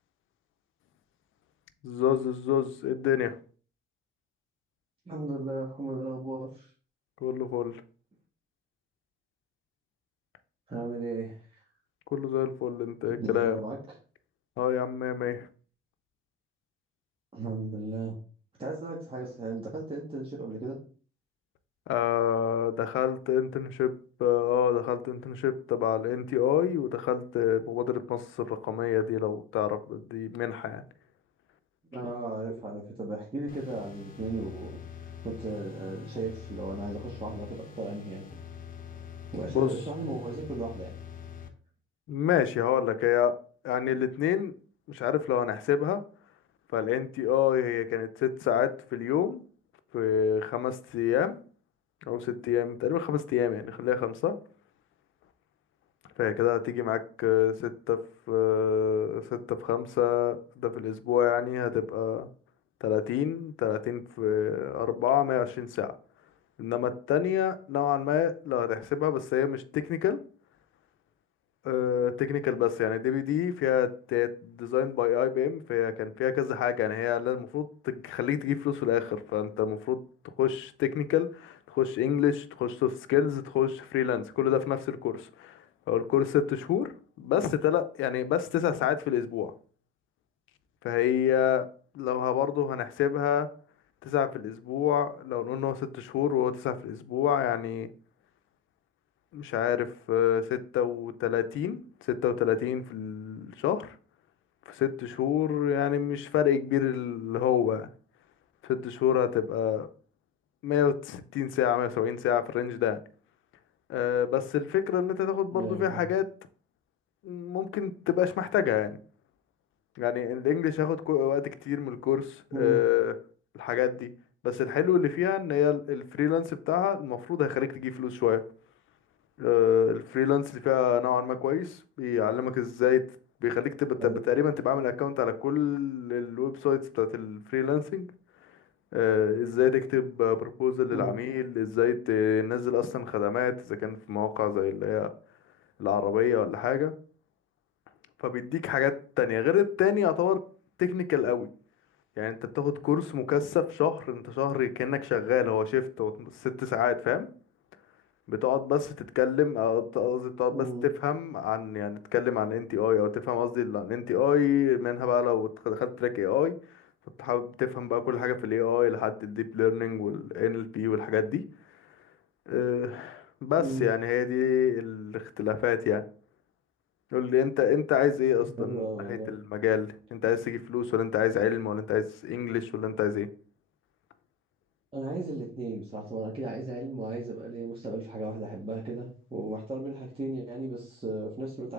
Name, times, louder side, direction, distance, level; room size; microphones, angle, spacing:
voice 1, 1.8-3.4 7.2-7.8 12.1-13.6 14.6-15.5 21.9-23.9 24.2-30.8 39.5-39.7 42.1-43.3 43.6-44.5 44.9-46.0 46.7-49.4 49.9-51.4 52.1-54.4 56.2-58.0 58.3-62.3 62.8-65.9 66.6-70.2 71.6-80.0 80.4-85.5 85.9-86.9 87.2-89.5 90.8-91.6 91.9-93.5 94.0-97.9 99.3-101.8 102.1-103.9 104.7-107.9 108.7-109.9 110.6-113.0 113.9-116.2 117.2-118.9 120.0-123.1 123.5-124.1 124.4-128.4 129.4-133.0 133.4-138.1 138.9-145.1 145.8-146.9 148.2-150.4 150.8-151.5 152.2-157.3 158.3-160.6 161.0-166.5 167.2-171.4 172.5-176.0 177.1-178.8 179.1-183.3, left 10 dB, 80° left, 0.6 m, -27 dB
voice 2, 5.1-6.7 10.7-11.6 13.1-13.8 17.3-18.2 18.6-20.8 31.9-34.8 35.2-38.2 39.3-40.9 87.3-87.5 115.5-116.0 122.5-122.8 134.0-134.2 140.9-141.2 160.5-160.9 173.6-173.9 178.4-179.3 184.9-191.7, right 2 dB, 25° right, 1.6 m, -35 dB
sound 1, 33.5-41.5, left 6 dB, 45° left, 1.0 m, -44 dB
6.8 x 3.9 x 3.8 m
cardioid pair, 90°, 20 cm